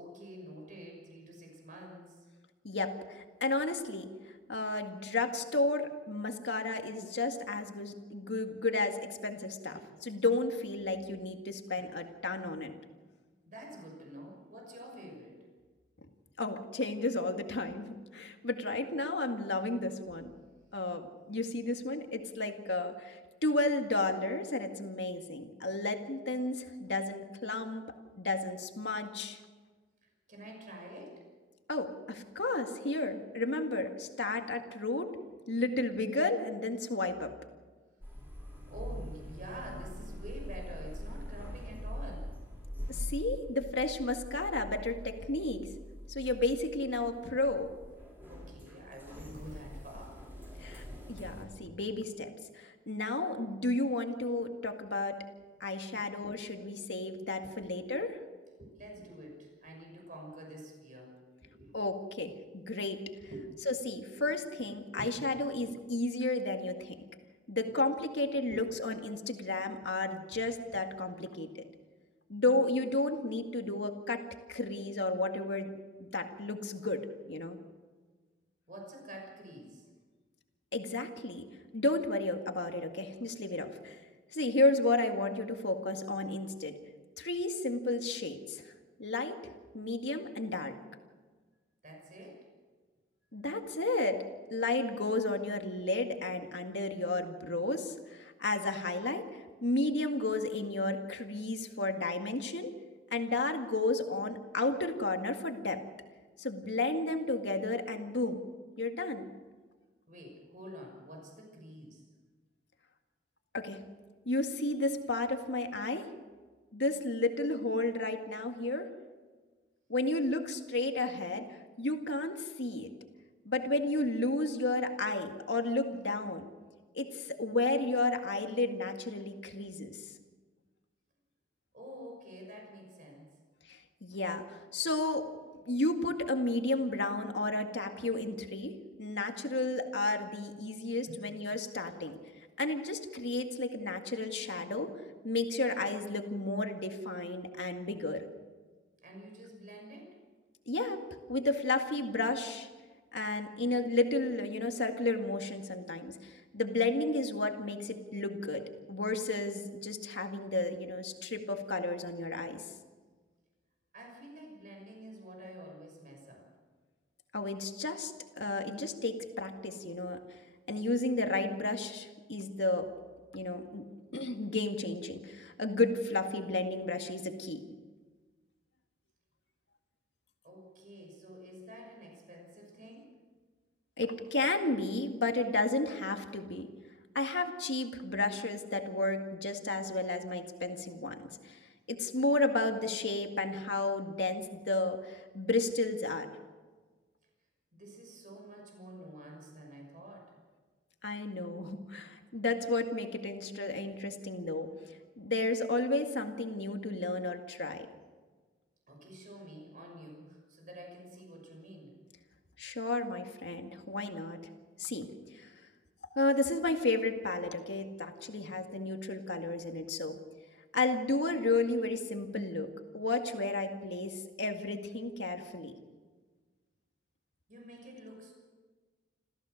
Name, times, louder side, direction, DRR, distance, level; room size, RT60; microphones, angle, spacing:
voice 1, 0.0-2.2 9.7-9.9 11.8-12.1 13.5-15.5 20.2-20.6 30.3-31.3 38.7-42.3 48.3-50.2 55.9-56.1 58.6-61.8 63.3-63.7 64.1-64.3 64.7-65.1 67.8-67.9 68.5-68.6 70.3-70.4 78.7-79.9 91.8-92.5 110.1-112.0 131.7-133.3 141.1-141.2 149.0-150.2 163.9-166.5 180.4-183.1 197.7-200.3 208.9-211.9 227.5-228.3, equal, 50° right, 1 dB, 6.1 m, -48 dB
voice 2, 2.6-4.1 4.5-12.8 16.4-20.3 20.7-27.8 28.2-29.4 31.7-35.2 35.5-37.3 42.9-45.6 46.1-47.7 50.6-55.2 55.6-58.2 61.7-63.0 63.7-67.0 67.5-71.5 72.3-74.2 74.5-75.7 76.0-77.6 80.7-81.4 81.7-84.0 84.3-86.7 87.2-88.6 89.0-89.4 89.7-90.7 93.3-94.2 94.5-102.7 103.1-105.8 106.4-108.4 108.8-109.2 113.5-113.8 114.3-116.1 116.7-118.9 119.9-121.5 121.8-122.9 123.5-126.5 126.9-130.0 133.7-135.3 135.7-142.2 142.6-144.9 145.2-148.3 150.7-151.0 151.3-152.7 153.1-162.6 167.3-170.2 170.7-172.9 173.3-173.8 174.1-177.6 184.0-186.7 187.2-191.2 191.4-191.6 191.9-196.3 201.0-204.7 205.2-207.9 212.6-214.4 214.8-215.1 215.3-215.5 216.2-220.2 220.7-222.7 222.9-225.7, left 2 dB, 90° left, 5 dB, 2.0 m, -32 dB
sound 1, 38.0-51.4, equal, 10° right, 5.9 m, -43 dB
27.0 x 15.0 x 6.5 m, 1.3 s
head